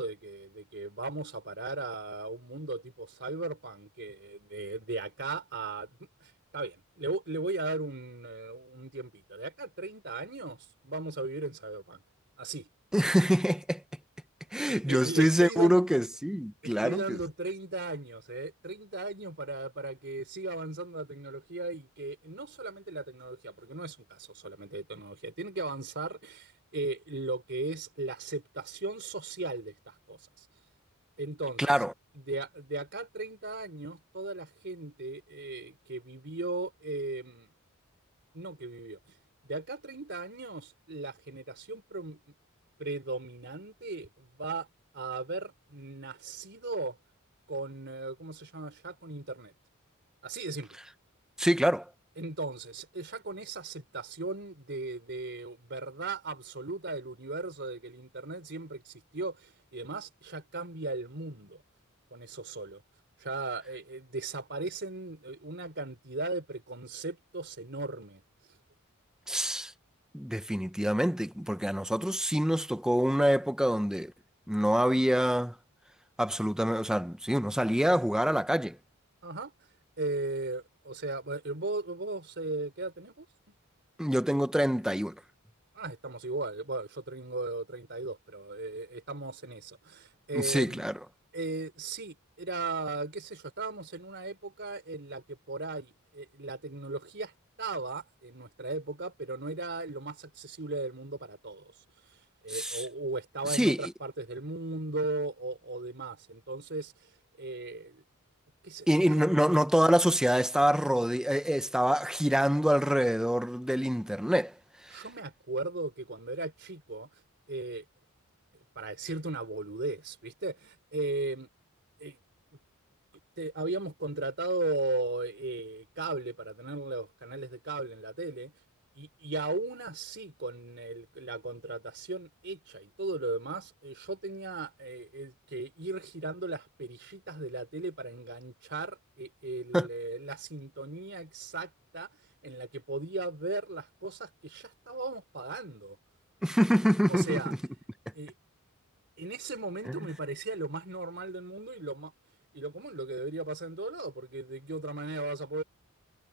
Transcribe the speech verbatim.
de que, de que vamos a parar a un mundo tipo Cyberpunk, que de, de acá a... Está bien, le, le voy a dar un, un tiempito. De acá a treinta años vamos a vivir en Cyberpunk. Así. Yo estoy seguro que sí, claro. Estoy dando treinta años, ¿eh? treinta años para, para que siga avanzando la tecnología y que no solamente la tecnología, porque no es un caso solamente de tecnología, tiene que avanzar eh, lo que es la aceptación social de estas cosas. Entonces, claro. de, de acá a treinta años, toda la gente eh, que vivió, eh, no que vivió, de acá a treinta años, la generación pro, predominante va a haber nacido con, ¿cómo se llama? Ya con internet. Así de simple. Sí, claro. Entonces, ya con esa aceptación de, de verdad absoluta del universo, de que el internet siempre existió y demás, ya cambia el mundo con eso solo. Ya eh, desaparecen una cantidad de preconceptos enormes. Definitivamente, porque a nosotros sí nos tocó una época donde no había absolutamente, o sea, sí, uno salía a jugar a la calle. Ajá. Eh, o sea, ¿vos, vos eh, qué edad tenés vos? Yo tengo treinta y uno. Ah, estamos igual. Bueno, yo tengo treinta y dos, pero eh, estamos en eso. Eh, sí, claro. Eh, sí, era, qué sé yo, estábamos en una época en la que por ahí eh, la tecnología estaba en nuestra época, pero no era lo más accesible del mundo para todos. Eh, o, o estaba sí. en otras partes del mundo o, o demás. Entonces, eh, y no, no, no toda la sociedad estaba, rode- estaba girando alrededor del internet. Yo me acuerdo que cuando era chico, eh, para decirte una boludez, ¿viste? Eh, eh, te, habíamos contratado eh, cable para tener los canales de cable en la tele y, y aún así con el, la contratación hecha y todo lo demás, eh, yo tenía eh, que ir girando las perillitas de la tele para enganchar eh, el, eh, la sintonía exacta en la que podía ver las cosas que ya estábamos pagando. O sea, eh, en ese momento me parecía lo más normal del mundo y lo más y lo común, lo que debería pasar en todo lado, porque de qué otra manera vas a poder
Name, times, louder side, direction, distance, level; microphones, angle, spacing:
voice 1, 0.0-5.9 6.2-12.0 12.4-12.7 14.7-15.8 16.6-30.5 31.2-31.7 32.2-37.5 38.3-39.0 39.4-42.2 42.8-44.7 44.9-47.0 47.5-49.5 50.2-50.8 52.2-61.6 62.1-62.8 63.2-68.2 79.2-79.5 80.0-83.3 85.7-90.9 91.3-97.3 97.6-101.7 102.4-106.9 107.4-108.0 108.6-109.2 114.9-117.1 117.5-117.8 118.8-121.5 122.0-122.2 123.4-128.5 129.0-142.1 142.4-146.0 147.1-147.5 148.1-148.3 149.2-152.1 152.5-155.6, right 3 dB, 55° right, 3.9 m, -37 dB
voice 2, 12.9-13.8 14.5-17.2 31.6-31.9 51.4-51.8 69.3-69.7 70.1-74.1 74.5-75.5 76.2-78.8 84.0-85.1 90.3-90.9 102.5-102.8 103.5-103.8 108.9-114.5 114.9-115.0 139.7-139.9 146.4-147.4 149.9-150.0, equal, 5° right, 0.9 m, -26 dB
head